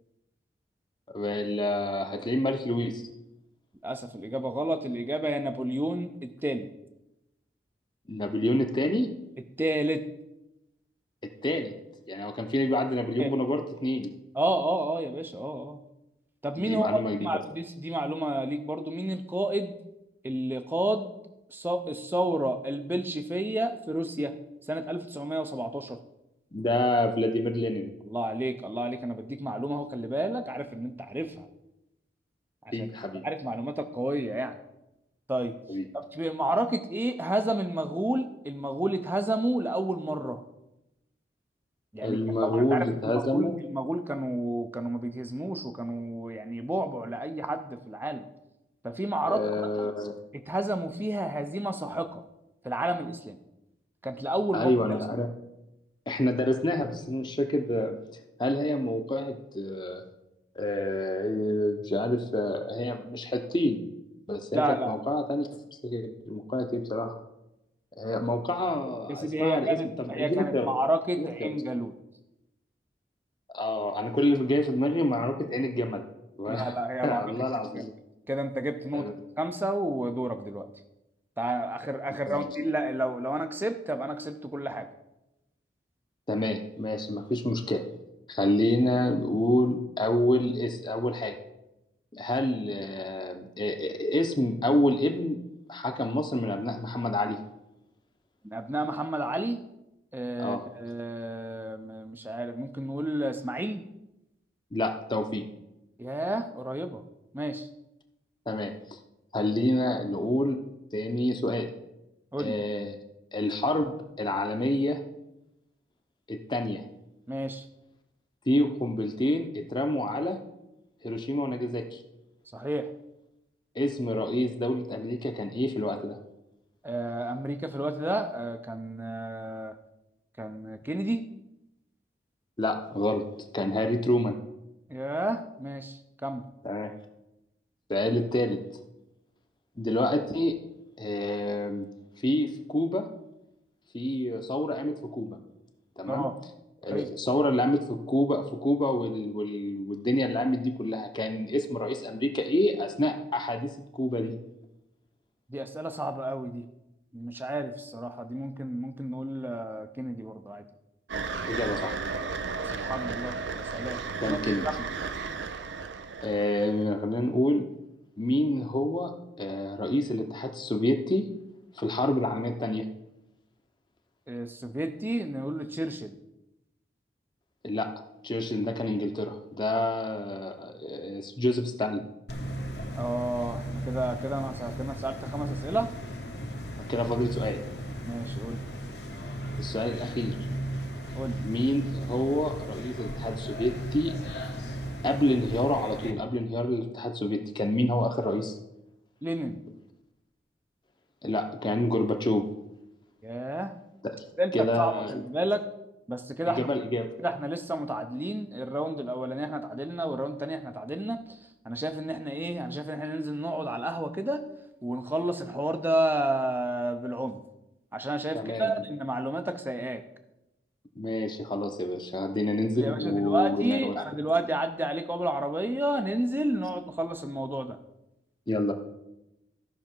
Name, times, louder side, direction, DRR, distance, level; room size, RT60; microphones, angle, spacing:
voice 1, 1.1-3.0 8.1-9.1 11.4-11.7 12.1-14.1 16.6-17.3 26.5-27.9 32.7-33.2 35.7-35.8 42.0-43.6 49.3-50.1 54.5-55.3 56.1-58.0 58.4-60.0 60.6-63.8 64.3-65.5 65.8-67.2 67.9-70.7 71.2-71.5 73.5-76.0 76.4-76.7 77.0-77.9 78.9-79.1 82.3-82.5 86.3-87.8 88.3-91.4 92.1-95.4 95.7-97.4 100.4-100.6 104.7-105.4 108.5-108.7 109.3-110.6 110.9-111.7 112.4-113.0 113.3-115.0 116.3-116.8 118.5-120.4 121.0-122.0 123.7-126.2 132.6-133.2 133.5-134.4 136.6-136.9 137.9-138.6 139.8-140.5 141.0-141.9 142.2-143.1 143.9-145.4 146.0-146.3 146.8-154.3 161.5-162.0 164.2-164.7 166.2-167.6 168.2-169.1 169.4-171.3 171.8-172.9 174.7-174.8 177.6-177.9 178.2-182.0 186.9-187.6 189.6-190.3 191.4-194.1 195.0-198.5 201.2-202.5 204.5-205.1 206.5-207.1 218.3-218.7 221.0-224.0 228.5-228.7, left 1 dB, 25° left, 6 dB, 0.8 m, -28 dB
voice 2, 3.8-6.7 9.6-10.0 13.2-13.3 14.3-15.8 16.4-19.7 20.2-21.2 21.5-24.3 24.7-26.0 28.1-31.5 32.6-32.9 33.2-34.6 35.3-35.5 35.9-40.4 41.9-48.3 48.8-49.4 49.8-49.9 50.3-52.2 52.6-53.4 54.0-55.0 64.5-65.0 69.1-71.9 76.5-77.3 77.7-77.9 78.3-79.1 79.4-80.7 81.4-84.9 98.4-99.6 100.1-103.8 106.0-107.0 107.3-107.7 112.3-112.6 117.3-117.6 122.5-122.9 126.8-129.8 130.4-131.2 134.9-136.4 146.1-146.3 146.9-147.1 155.5-156.6 157.1-160.6 162.6-164.0 164.3-164.8 174.3-176.2 183.0-185.9 188.1-188.6 191.1-191.5 199.2-199.6 203.2-203.7 204.4-205.6 206.1-206.7 207.2-211.4 211.6-214.4 214.8-217.4 217.9-220.0 222.8-227.8, right 1 dB, 10° right, 9 dB, 0.5 m, -31 dB
sound 1, 161.1-166.8, right 4 dB, 85° right, 0.5 m, -34 dB
sound 2, 182.3-196.1, right 1 dB, 70° left, 1.3 m, -36 dB
14.0 x 5.9 x 4.5 m, 0.91 s
head